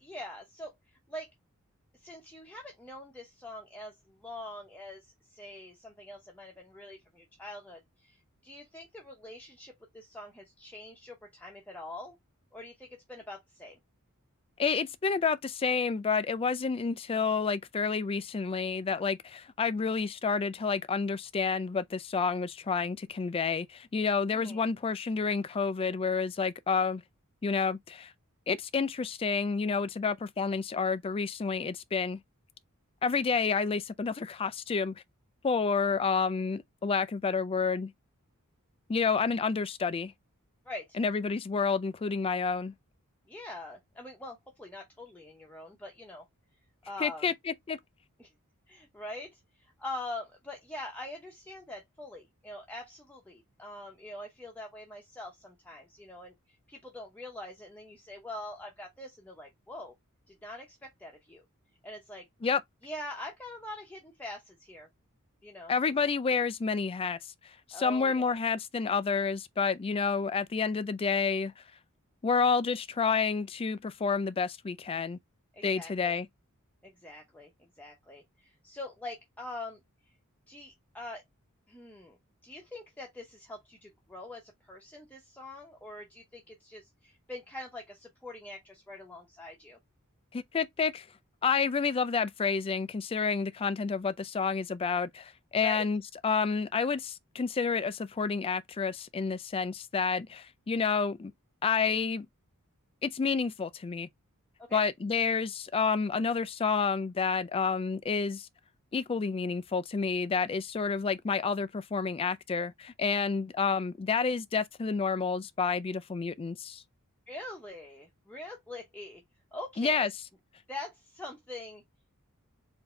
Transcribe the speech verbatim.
Yeah, so, like, since you haven't known this song as long as, say, something else that might have been really from your childhood, do you think the relationship with this song has changed over time, if at all? Or do you think it's been about the same? It it's been about the same, but it wasn't until, like, fairly recently that, like, I really started to, like, understand what this song was trying to convey. You know, there was Mhm. one portion during COVID where it's like, um, you know, it's interesting, you know, it's about performance art, but recently it's been every day I lace up another costume for, um, lack of a better word. You know, I'm an understudy Right. in everybody's world, including my own. Yeah. I mean, well, hopefully not totally in your own, but you know, um, right? Um, but yeah, I understand that fully. You know, absolutely. Um, you know, I feel that way myself sometimes. You know, and people don't realize it, and then you say, "Well, I've got this," and they're like, "Whoa, did not expect that of you." And it's like, Yep. yeah, I've got a lot of hidden facets here. You know. Everybody wears many hats. Some Oh wear more yes. hats than others, but, you know, at the end of the day, we're all just trying to perform the best we can day to Exactly. day. Exactly. Exactly. So, like, um, do you, uh, hmm, do you think that this has helped you to grow as a person, this song, or do you think it's just been kind of like a supporting actress right alongside you? I really love that phrasing considering the content of what the song is about. Right? And um, I would s- consider it a supporting actress in the sense that, you know, I it's meaningful to me. Okay. But there's, um, another song that, um, is equally meaningful to me that is sort of like my other performing actor, and, um, that is "Death to the Normals" by Beautiful Mutants. Really? Really? Okay. Yes. That's something.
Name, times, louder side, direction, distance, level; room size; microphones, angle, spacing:
voice 1, 0.0-0.7 1.1-1.3 2.0-5.0 5.3-12.2 12.5-13.8 24.3-24.7 40.6-41.0 43.3-46.2 46.9-47.3 48.2-48.3 48.7-56.3 56.7-59.9 60.3-61.4 61.8-62.3 62.8-64.9 65.4-65.7 67.7-68.3 75.5-76.2 76.8-77.5 77.8-79.8 80.5-81.2 81.7-82.2 82.4-89.8 95.6-95.8 104.6-104.8 117.3-119.2 119.5-120.1 120.7-121.8, left 1 dB, 5° left, 0.8 m, -44 dB
voice 2, 14.6-27.0 27.4-28.1 28.5-32.2 33.0-35.0 35.4-37.9 38.9-40.1 41.0-42.7 47.0-47.8 62.4-62.6 65.7-67.2 67.7-71.6 72.2-75.2 75.6-76.3 90.3-91.0 91.4-101.3 101.6-102.3 103.0-104.1 104.7-108.5 108.9-116.8 119.8-120.1, left 5 dB, 25° left, 0.3 m, -29 dB
4.6 x 2.7 x 3.1 m
head